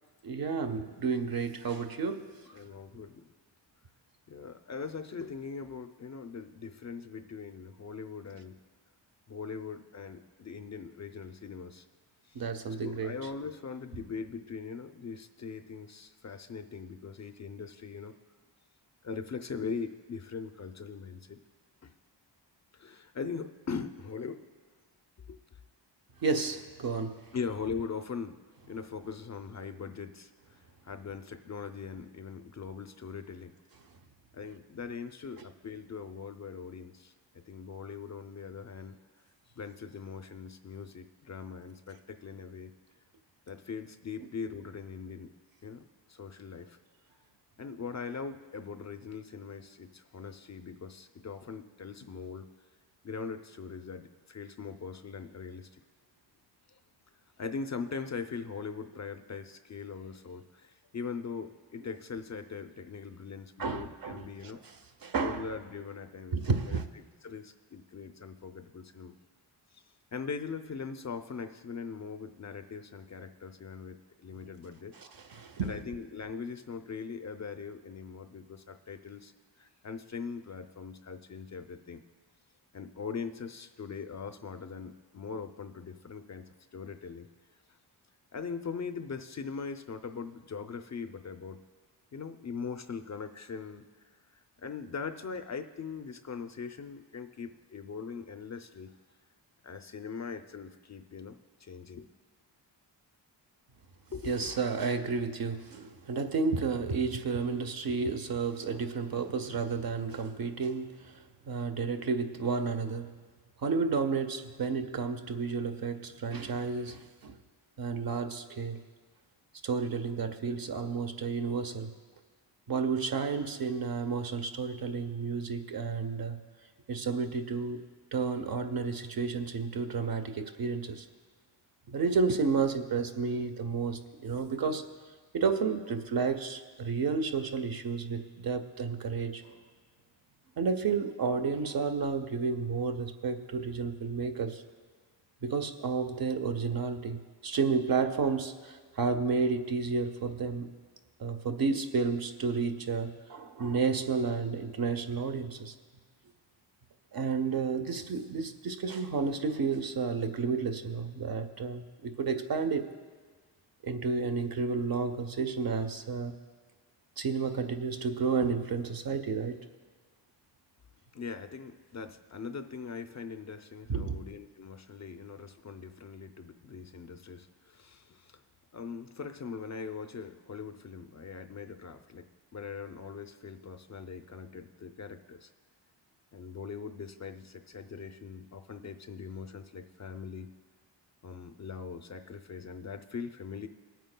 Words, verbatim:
Yeah, I'm doing great. How about you? I'm all good. Yeah, I was actually thinking about you know the difference between Hollywood and Bollywood and the Indian regional cinemas. That's something So I great. always found the debate between you know these three things fascinating because each industry you know reflects a very different cultural mindset. I think Hollywood, Yes, go on. yeah, Hollywood often you know focuses on high budgets, advanced technology, and even global storytelling. I think that aims to appeal to a worldwide audience. I think Bollywood, on the other hand, blends with emotions, music, drama, and spectacle in a way that feels deeply rooted in Indian, you know, social life. And what I love about regional cinema is its honesty because it often tells more grounded stories that feels more personal and realistic. I think sometimes I feel Hollywood prioritizes scale over soul, even though it excels at a technical brilliance. Bollywood can be, you know, formula driven at times, but when it takes a risk, it creates unforgettable cinema. And regional films often experiment more with narratives and characters, even with limited budget. And I think language is not really a barrier anymore because subtitles and streaming platforms have changed everything. And audiences today are smarter than more open to different kinds of storytelling. I think for me, the best cinema is not about geography, but about, you know, emotional connection. And that's why I think this conversation can keep evolving endlessly as cinema itself keep, you know, changing. Yes, uh, I agree with you. And I think uh, each film industry serves a different purpose rather than competing uh, directly with one another. Hollywood dominates when it comes to visual effects, franchises, and large scale storytelling that feels almost uh, universal. Bollywood shines in uh, emotional storytelling, music, and uh, its ability to turn ordinary situations into dramatic experiences. Regional cinemas impress me the most, you know, because it often reflects real social issues with depth and courage. And I feel audience are now giving more respect to regional filmmakers because of their originality. Streaming platforms have made it easier for them, uh, for these films to reach uh, national and international audiences. And uh, this this discussion honestly feels uh, like limitless. You know that uh, we could expand it into an incredible long conversation as uh, cinema continues to grow and influence society. Right? Yeah, I think that's another thing I find interesting is how audience emotionally, you know, respond differently to b- these industries. Um, for example, when I watch a Hollywood film, I admire the craft, like, but I don't always feel personally connected to the characters. And Bollywood, despite its exaggeration, often taps into emotions like family, um, love, sacrifice, and that feel familiar.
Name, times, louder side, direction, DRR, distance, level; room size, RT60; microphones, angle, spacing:
voice 1, 0.2-2.3 12.3-13.2 26.2-27.3 63.6-64.7 65.0-65.4 66.3-66.8 75.0-75.7 104.2-111.1 111.5-113.1 113.6-117.4 117.8-118.8 119.6-121.9 122.7-126.4 126.9-127.8 128.1-131.0 131.9-134.8 135.3-139.4 140.6-144.6 145.4-150.7 151.2-155.7 157.1-162.9 163.8-166.3 167.2-169.6 173.9-174.2, right 5 dB, 50° right, 7 dB, 0.7 m, -31 dB
voice 2, 2.5-3.3 4.3-8.6 9.3-11.9 12.3-12.4 12.8-18.1 19.0-21.4 21.8-21.9 22.7-24.5 25.3-25.4 27.3-33.5 34.3-39.0 39.5-42.7 43.5-45.3 45.6-46.8 47.6-52.5 53.0-55.8 56.7-56.8 57.4-64.6 65.2-66.8 67.2-69.1 69.7-69.8 70.1-74.9 75.6-79.3 79.6-82.0 82.7-87.3 88.3-91.6 92.1-93.8 94.3-98.9 99.6-102.1 104.1-104.6 171.1-178.4 178.7-185.5 186.3-190.5 191.2-193.7, left 5 dB, 40° left, 8 dB, 0.5 m, -41 dB
23.5 x 9.1 x 2.2 m, 1.5 s
wide cardioid pair, 105°, 45 cm